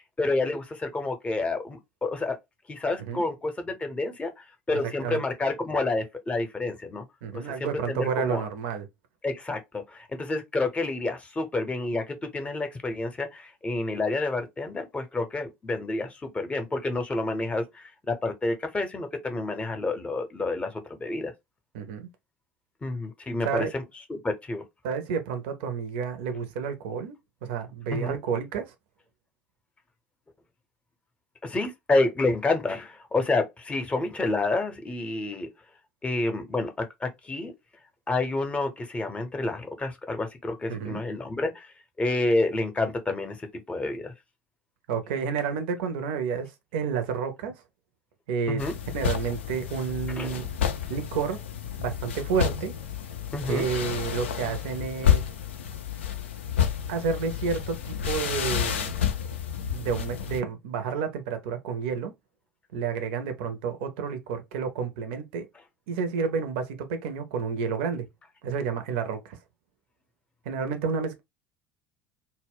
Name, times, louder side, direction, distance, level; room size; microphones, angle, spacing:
voice 1, 0.2-2.4 2.7-4.3 4.7-7.0 7.6-8.4 9.2-16.1 16.3-21.3 22.8-23.8 24.1-24.6 27.9-28.2 31.4-35.5 36.0-36.7 37.0-37.5 38.1-41.7 42.0-43.4 43.7-44.1 48.5-48.7 50.2-50.4 53.3-53.7, left 2 dB, 20° left, 0.7 m, -29 dB
voice 2, 4.7-5.2 7.2-8.9 21.7-22.1 23.4-23.7 24.8-28.7 40.7-41.0 44.9-47.5 48.3-48.6 48.9-50.5 50.9-51.4 51.8-52.7 53.5-55.2 56.9-58.9 59.7-62.1 62.7-65.5 65.9-68.1 68.4-69.4 70.5-71.2, right 6 dB, 60° right, 0.5 m, -30 dB
sound 1, 48.6-60.4, left 8 dB, 75° left, 0.3 m, -30 dB
2.1 x 2.1 x 3.4 m
figure-of-eight pair, 65°, 6 cm